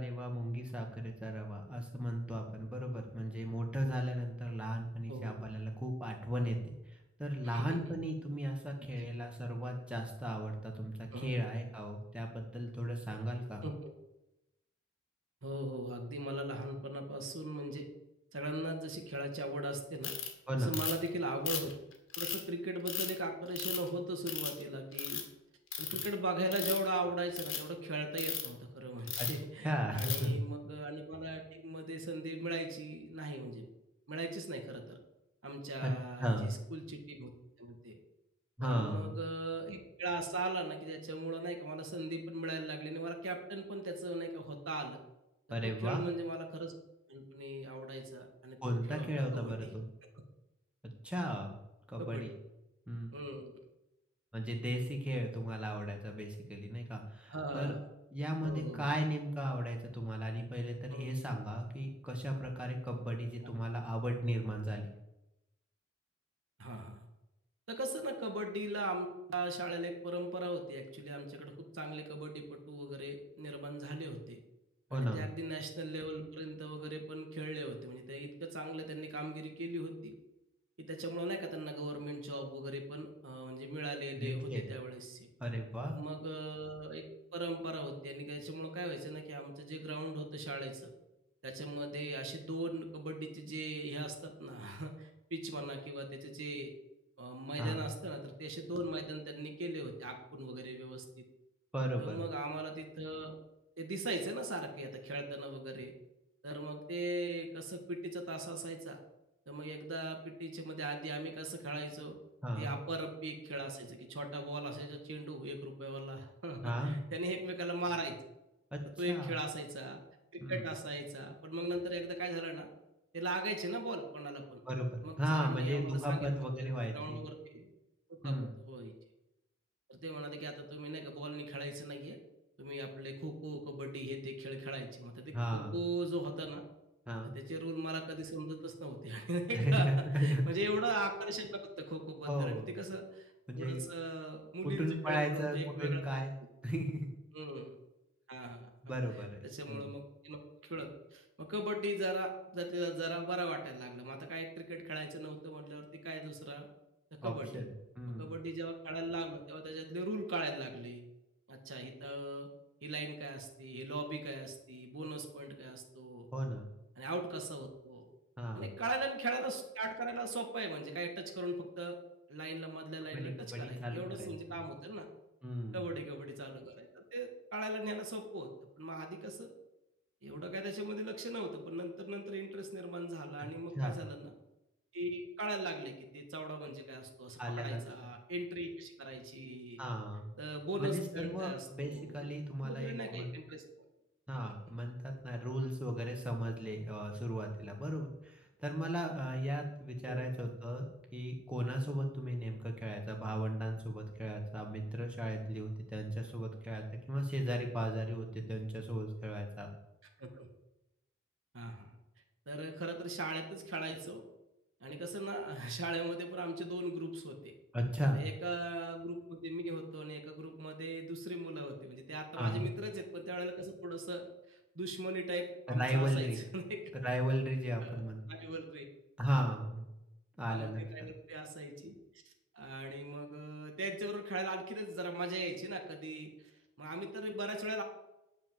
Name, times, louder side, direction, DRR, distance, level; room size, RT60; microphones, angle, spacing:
voice 1, 0.0-13.6 20.5-20.8 29.2-29.3 29.6-30.4 35.8-35.9 36.2-36.5 38.6-39.2 45.5-46.0 48.6-49.8 50.8-51.5 51.9-52.3 52.9-53.1 54.3-57.7 58.1-64.9 74.9-75.2 84.1-84.6 85.4-86.0 97.6-97.8 101.7-102.2 112.4-112.7 116.6-117.0 118.7-119.4 120.4-120.6 124.6-127.2 128.2-128.6 135.3-135.8 137.1-137.3 139.5-140.4 142.3-142.7 143.5-143.8 144.6-146.3 146.6-147.1 148.8-149.4 149.7-149.9 157.2-157.7 157.9-158.3 166.3-166.7 168.4-168.8 173.1-174.3 175.4-175.8 183.4-183.5 183.7-184.0 187.4-187.8 189.8-190.3 190.8-193.3 194.3-200.8 201.1-209.7 217.7-218.2 222.4-222.6 225.7-226.4 227.0-228.2 229.2-229.9 230.4-231.1, equal, 5° right, 1 dB, 1.6 m, -36 dB
voice 2, 5.1-5.4 7.4-7.9 9.0-9.1 11.1-11.4 13.6-13.9 15.4-17.9 18.3-20.1 20.6-21.7 22.2-25.2 25.8-33.7 34.1-35.0 35.4-37.3 37.6-38.0 38.6-45.0 45.6-46.7 47.1-49.7 50.1-50.2 52.0-52.2 53.1-53.5 57.3-57.8 58.4-58.9 60.9-61.2 66.6-67.1 67.7-74.4 74.9-80.1 80.8-85.3 85.9-87.0 87.3-90.9 91.4-96.7 97.2-101.2 102.0-103.4 103.8-105.9 106.4-109.0 109.5-112.2 112.5-118.2 119.0-120.0 120.3-122.7 123.1-124.6 125.0-126.4 126.9-127.7 128.1-128.3 128.6-128.9 129.9-132.2 132.6-136.6 137.2-141.5 141.8-146.0 147.3-147.8 148.3-148.7 149.4-156.7 157.2-157.6 158.2-161.0 161.5-162.5 162.8-166.3 167.0-168.1 168.5-172.0 172.3-175.1 175.7-178.5 178.8-179.5 180.2-184.3 184.9-189.8 190.4-192.3 192.6-193.6 200.0-200.2 210.2-210.5 211.5-212.0 212.5-214.2 214.8-217.5 218.1-226.8 227.8-228.8 230.5-231.9 232.5-236.3 236.8-237.8, right 1 dB, 75° right, 4 dB, 1.6 m, -40 dB
Ratchet pawl, 20.0-20.3 20.7-21.1 21.5-22.4 22.8-23.1 23.6-23.9 24.3-24.6 24.9-25.2 25.7-26.1 26.5-26.9 27.3-27.6 28.2-28.5 29.1-29.4 30.0-30.2, left 9 dB, 85° left, 1.9 m, -36 dB
9.7 x 5.2 x 7.8 m, 0.89 s
head